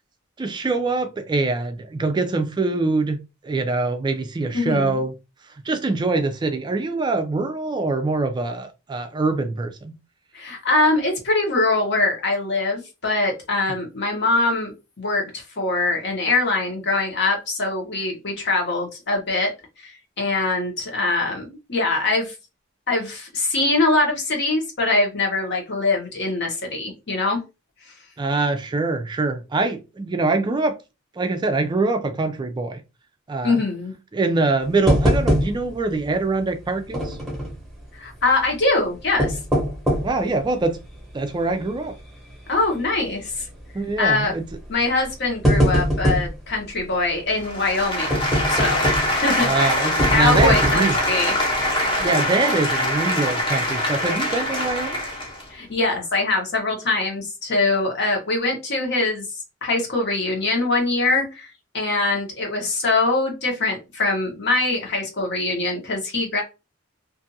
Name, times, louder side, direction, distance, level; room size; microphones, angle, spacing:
voice 1, 0.4-3.2 3.4-5.1 5.5-9.9 28.2-30.8 31.2-32.8 33.3-33.6 34.1-37.2 40.0-40.8 41.1-42.0 43.7-44.5 49.4-51.0 52.0-55.0, right 3 dB, 20° right, 0.3 m, -24 dB
voice 2, 4.5-5.0 10.3-14.7 15.0-19.5 19.8-22.3 22.9-27.4 33.4-33.9 37.9-39.4 42.5-43.5 44.0-44.3 44.7-48.2 48.5-48.9 49.1-49.7 50.1-52.0 55.5-59.3 59.6-61.5 61.7-66.4, left 2 dB, 60° left, 1.0 m, -23 dB
sound 1, 34.9-35.8 36.1-36.2 36.9-37.6 39.0-40.2 40.8-40.9 41.5-41.8 42.0-42.1 43.3-43.6 44.5-44.6 45.1-46.4 48.1-49.2 50.0-51.0 51.5-51.6 52.0-52.1, equal, ahead, 1.0 m, -21 dB
sound 2, 47.4-55.4, left 1 dB, 25° left, 0.8 m, -23 dB
2.6 x 2.4 x 2.6 m
head